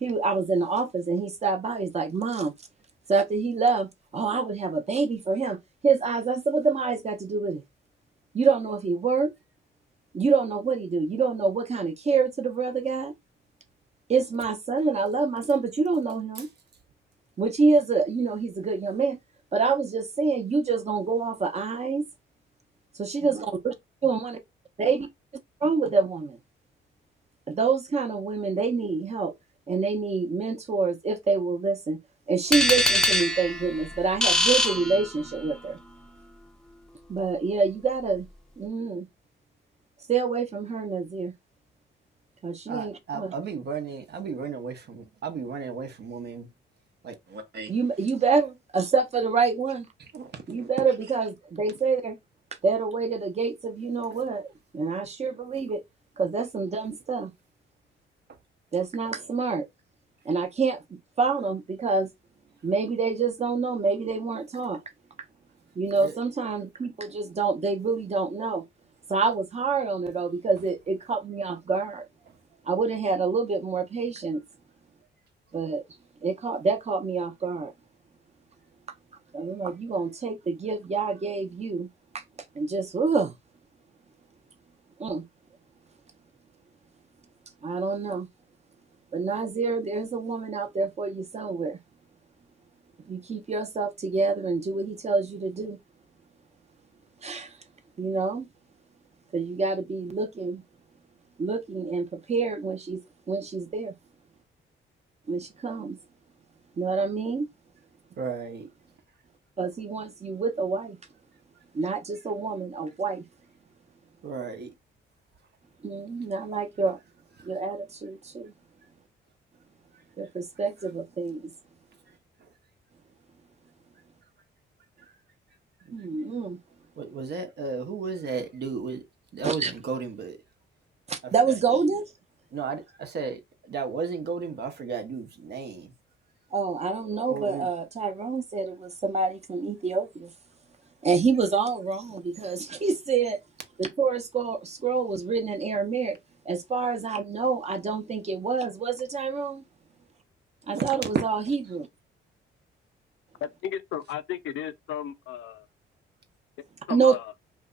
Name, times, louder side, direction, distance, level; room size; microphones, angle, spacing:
voice 1, 0.0-2.5 3.1-7.6 8.3-9.3 10.1-13.1 14.1-16.5 17.4-19.2 19.5-22.1 22.9-23.7 24.0-24.4 24.8-25.1 25.6-26.4 27.5-29.3 29.7-32.0 32.3-35.8 37.1-38.3 38.6-39.1 40.1-41.3 42.4-43.3 47.7-49.9 50.5-52.2 52.6-55.8 56.2-57.3 58.7-59.7 60.2-60.8 61.2-62.1 62.6-64.8 65.8-68.6 69.1-72.0 72.7-74.4 75.5-75.8 76.2-77.7 79.3-81.9 82.1-82.2 82.5-83.4 85.0-85.2 87.6-88.3 89.1-91.8 93.1-95.8 97.2-97.6 98.0-98.5 99.3-100.6 101.4-103.0 103.3-103.9 105.3-106.0 106.8-107.5 109.6-111.0 111.7-113.2 115.8-117.0 117.4-118.5 120.2-121.5 125.9-126.6 129.4-129.7 131.1-132.1 136.5-140.3 141.0-143.4 143.8-146.2 146.5-149.6 150.7-151.9 156.9-157.1, right 4 dB, 35° right, 0.8 m, -27 dB
sound 1, 32.5-35.6, left 1 dB, 5° left, 0.5 m, -24 dB
voice 2, 42.7-46.5 47.0-47.7 50.0-50.7 55.5-55.6 59.0-59.2 65.9-66.2 108.2-108.7 114.2-114.7 117.4-117.5 119.9-120.0 122.4-122.5 127.0-129.0 129.3-130.4 131.2-131.6 132.5-135.9 137.1-137.7 150.7-151.5, right 5 dB, 55° right, 0.9 m, -34 dB
voice 3, 153.4-155.7 156.9-157.3, left 10 dB, 80° left, 0.5 m, -34 dB
2.6 x 2.2 x 3.7 m
cardioid pair, 90°, 20 cm